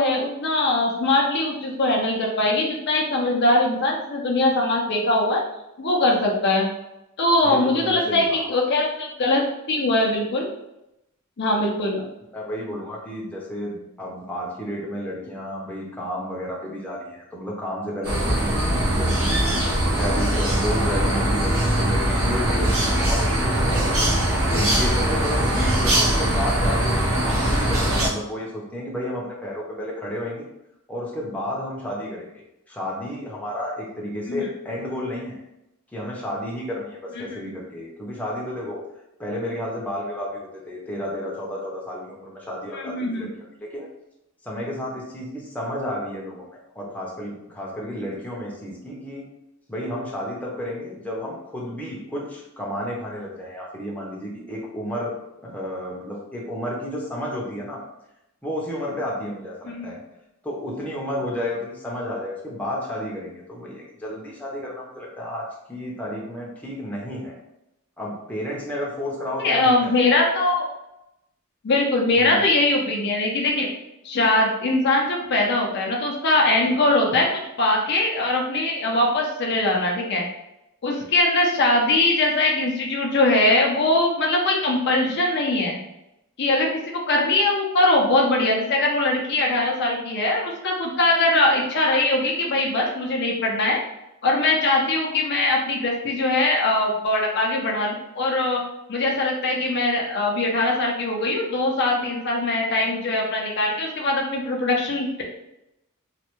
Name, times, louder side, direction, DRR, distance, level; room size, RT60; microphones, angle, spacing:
voice 1, 0.0-5.4 5.8-6.7 7.2-10.5 11.4-12.0 34.3-34.5 37.2-37.5 42.7-43.3 59.6-59.9 69.4-70.7 71.6-73.7 74.0-80.3 80.8-85.8 86.4-93.8 94.2-98.6 98.9-105.1, left 2 dB, 50° left, 0 dB, 0.5 m, -21 dB
voice 2, 7.4-8.6 12.3-19.4 19.9-24.1 24.5-30.5 30.9-35.4 35.9-38.8 39.2-43.3 43.6-43.9 44.4-49.2 49.7-55.1 55.4-57.8 58.4-60.0 60.4-67.4 68.0-69.9 72.2-72.5, left 1 dB, 5° left, -4 dB, 0.6 m, -32 dB
sound 1, 18.0-28.1, right 1 dB, 75° right, 0.9 m, -21 dB
3.2 x 2.2 x 3.0 m, 0.87 s
head